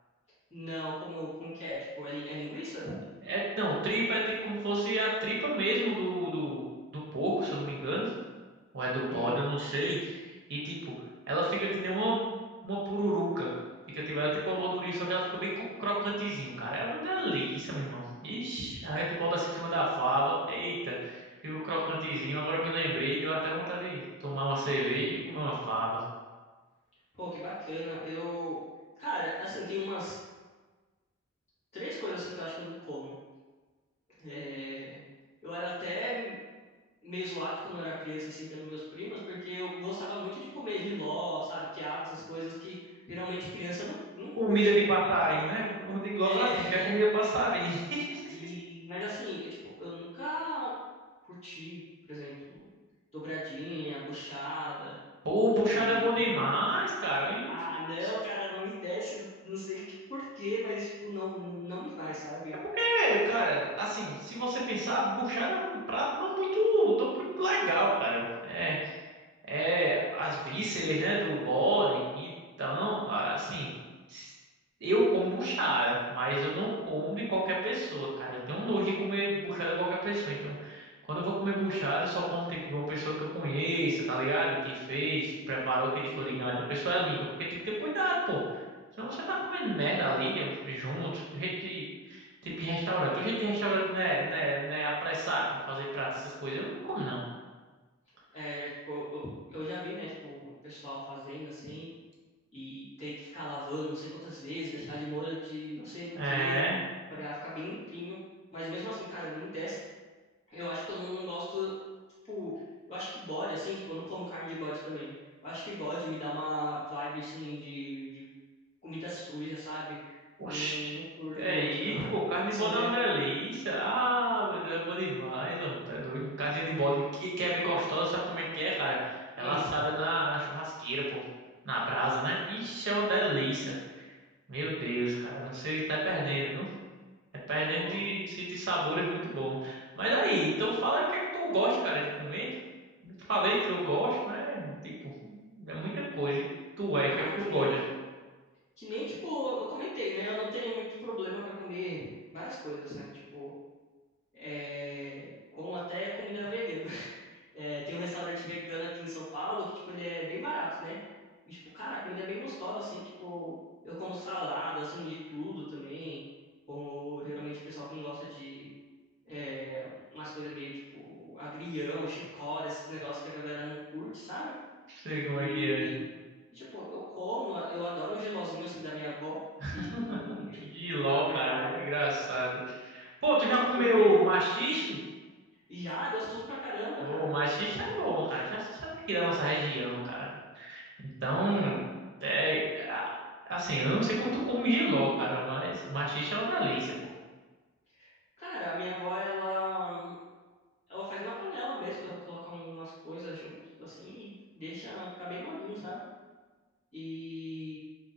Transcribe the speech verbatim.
Não, como, como que é? Tipo, é, é linguiça? É, não, tripa é tipo como fosse a tripa mesmo do, do, do porco, se eu não me engano. Ou é do bode, eu Hum, não sei. E tipo, ela fica que nem uma, uma pururuca. Fica tipo, ela é tipo uma gordurinha, só que ela fica bem co- crocantezinho, cara. É uma delícia, meu irmão. Ixi, a gente bota assim em cima da fava. Eita, fica crocantezinho. Agora eu me lembrei, deu até vontade de tomar uma cerveja e comer uma fava. pô, que bacana. Eu, cara, assim, tem umas três coisas assim que eu acho que eu não como. É, eu era até meio zoado quando eu era criança, assim, pelos meus primos, porque eu gostava muito de comer jiló, sabe, quiabo, essas coisas que geralmente criança não, não Comida curte, de né? passarinho, né? O de É, gosta assim, que é comida de passarinho. e, mas assim, eu, tipo, eu nunca curti, por exemplo, dobradinha, buchada, Pô, buchada é bom e... demais, cara. Ixi. Ah, não, cara, não me desce, não sei por quê, mas, tipo, não, não me vai, É sabe? porque, cara, assim, se você pensar, buchada é um prato não muito, não muito legal, cara. É, é as vísceras, né, do bode. Então, assim, eu como buchada, mas eu não como de qualquer pessoa, cara. Eu tenho um nojo de comer buchada de qualquer pessoa. Então, quando eu vou comer buchada, eu só como tipo de uma pessoa que eu conheça, tá ligado? Que fez, que preparou, que deixou de Sim. canto. A pessoa é limpa, porque tem que ter cuidado, pô. Senão você tá comendo merda ali, junto, do jeito de tipo em restaurante. O jeito de restaurante não é, não é, não é apressado pra fazer prato, essas coisas. Eu não como, não. É, tipo, eu, eu já vi, né, tipo, o pessoal fazendo assim, e ter que ficar lavando não sei quantas vezes, deixar de molho de não sei o que, É. pra ficar bem limpinho. Mas mesmo assim, cara, não me desce. Eu acho que eu não gosto, tipo, eu acho que bode, assim, tipo, eu não como carne de bode também. Eu acho que bode me dá uma vibe, assim, de, de comida suja, sabe? Não, Oxi. não curto É muito, não. isso, pô. Carne de bode é uma Sim. delícia. Ah, meu Deus, é bom demais, mano. Tá doido. Carne de bode que, que é bem gostosa, sabe como é que é, cara? Ela Hum. assada na, na churrasqueira, pô. Na brasa, né? Ixi, é uma delícia. Meu Deus, cara. Você tá perdendo, viu? É perdendo Pô, de sentir sabores muito bons. Mas aí, então fala aí o que é que tu gosta, cara, de comer. Falei que eu gosto, mas, tipo, é muita coisa. E tu é, o que é ah, que tu que gosta? nem, que nem, tipo, eu comentei, né? Eu não tenho muito problema pra comer várias coisas, né? Tipo, é, como até comida vegana. É, tem um restaurante vegano aqui em São Paulo que, tipo, ele é bem barato, né? E, tipo, cara, a comida é bem gostosa, assim, tipo, eu como salada, assim, de tudo também. Como geralmente o pessoal que não gosta de é, umas coisas meio, tipo, agrião, chicória, esses negócios que a galera não curte, sabe? Sei como é que é. E, e, tipo, eu como, eu adoro um gelozinho, assim, da minha avó. E, Giló, cara, é engraçado. Pô, tu já comeu porque maxixe? já é gostoso pra caramba, Ô, cara. maxixe é bom, cara. Já você é daqui da nossa região, cara. Então, é, a- assim, eu não sei como tu come giló, cara, mas maxixe é uma delícia, pô. Cara, a minha avó, ela ela faz na panela mesmo, ela coloca umas coisas juntos, assim, e deixa ficar bem molinho, sabe? E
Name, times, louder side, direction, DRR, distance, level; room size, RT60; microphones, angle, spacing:
voice 1, 0.5-2.9 9.1-9.4 27.1-28.6 29.0-30.2 31.7-33.1 34.2-35.0 35.4-36.4 37.0-44.9 46.2-46.9 48.3-50.7 51.2-52.6 53.1-55.0 55.7-56.2 57.5-59.8 60.1-62.5 86.1-86.4 98.3-99.2 99.5-101.9 102.5-106.6 107.1-108.2 108.5-109.8 110.5-111.7 112.3-115.1 115.4-118.3 118.8-120.0 120.4-122.1 122.5-122.9 129.4-129.6 137.7-138.0 147.1-147.7 148.8-153.5 154.3-160.9 161.5-163.5 163.8-166.2 166.7-168.7 169.2-174.5 175.3-176.1 176.5-179.4 179.7-181.8 183.8-184.1 185.7-187.3 198.0-200.2 200.9-206.0 206.9-207.8, left 1 dB, 35° left, -11 dB, 1.3 m, -38 dB
voice 2, 3.3-6.6 7.1-8.1 8.7-10.9 11.3-12.2 12.6-13.5 13.9-26.0 44.4-48.5 55.2-57.6 62.7-67.1 67.4-69.0 69.5-72.3 72.6-73.7 74.1-74.3 74.8-88.6 89.0-97.2 106.2-106.8 120.4-121.0 121.4-131.2 131.6-134.1 134.5-136.7 137.5-142.5 143.0-146.4 146.8-147.8 174.9-175.9 179.6-185.0 187.0-191.8 192.2-193.1 193.5-196.9, right 1 dB, 60° right, -4 dB, 0.7 m, -30 dB
2.8 x 2.5 x 2.6 m, 1.3 s
head